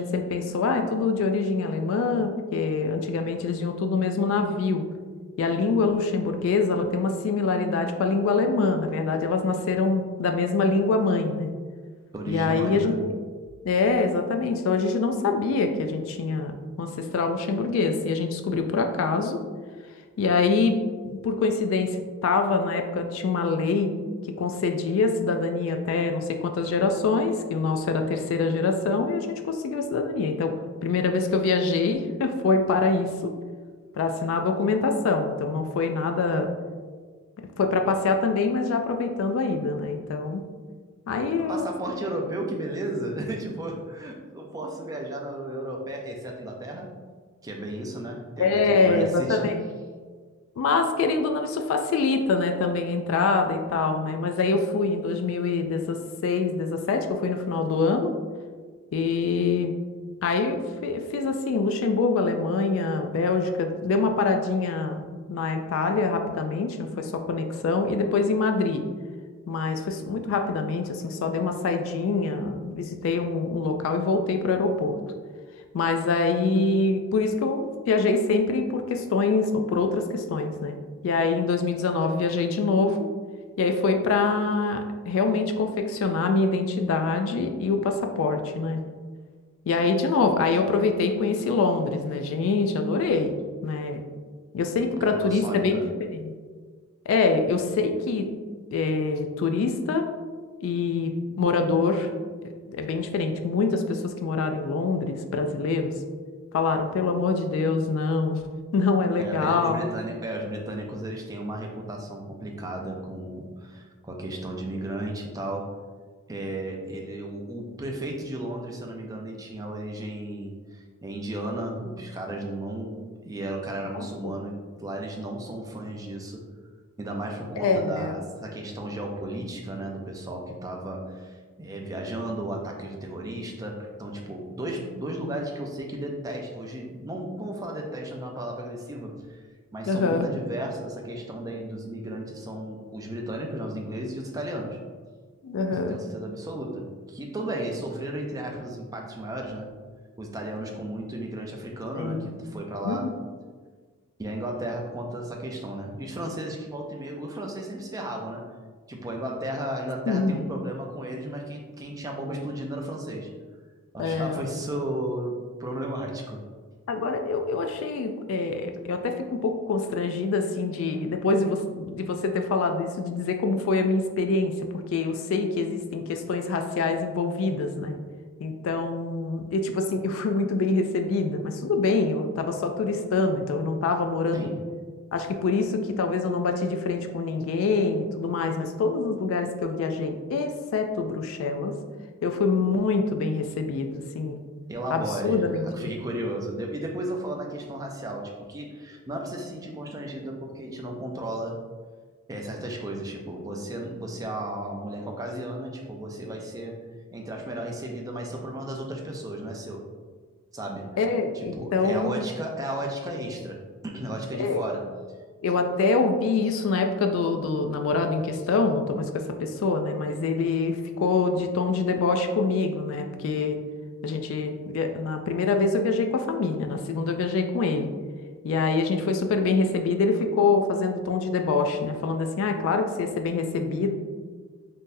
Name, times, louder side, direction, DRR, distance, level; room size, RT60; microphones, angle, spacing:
voice 1, 0.0-4.8 5.4-11.5 12.3-13.1 13.6-19.4 20.2-20.8 21.0-23.9 24.4-30.5 30.8-33.3 33.9-36.5 37.6-40.4 41.1-41.7 48.4-49.6 50.6-58.1 58.9-59.7 60.2-68.8 69.5-75.0 75.7-80.8 81.0-83.0 83.6-88.8 89.7-93.3 93.6-94.0 94.5-95.8 96.1-96.3 97.1-98.3 98.7-100.1 100.6-101.1 101.4-102.1 102.7-105.9 106.5-108.4 108.7-109.8 123.9-124.3 127.6-128.1 139.9-140.3 145.4-146.0 151.9-152.4 152.8-153.2 160.1-160.4 164.0-164.4 166.9-174.5 174.9-178.0 178.4-184.5 185.1-191.7 192.2-194.4 194.9-195.9 211.0-212.1 214.4-214.6 215.4-223.6 224.0-227.9 228.4-233.9, left 4 dB, 70° left, 6 dB, 0.3 m, -25 dB
voice 2, 12.1-13.0 41.4-46.9 47.4-49.4 95.0-95.9 109.2-115.8 116.3-126.5 127.0-139.4 139.7-144.8 145.7-149.7 150.2-153.2 154.2-158.5 158.9-163.3 163.9-166.4 184.3-184.6 194.7-201.6 202.3-206.9 207.1-210.0 210.5-211.0 211.3-215.0, right 1 dB, 15° right, 0 dB, 0.4 m, -34 dB
3.8 x 2.7 x 2.5 m, 1.5 s
head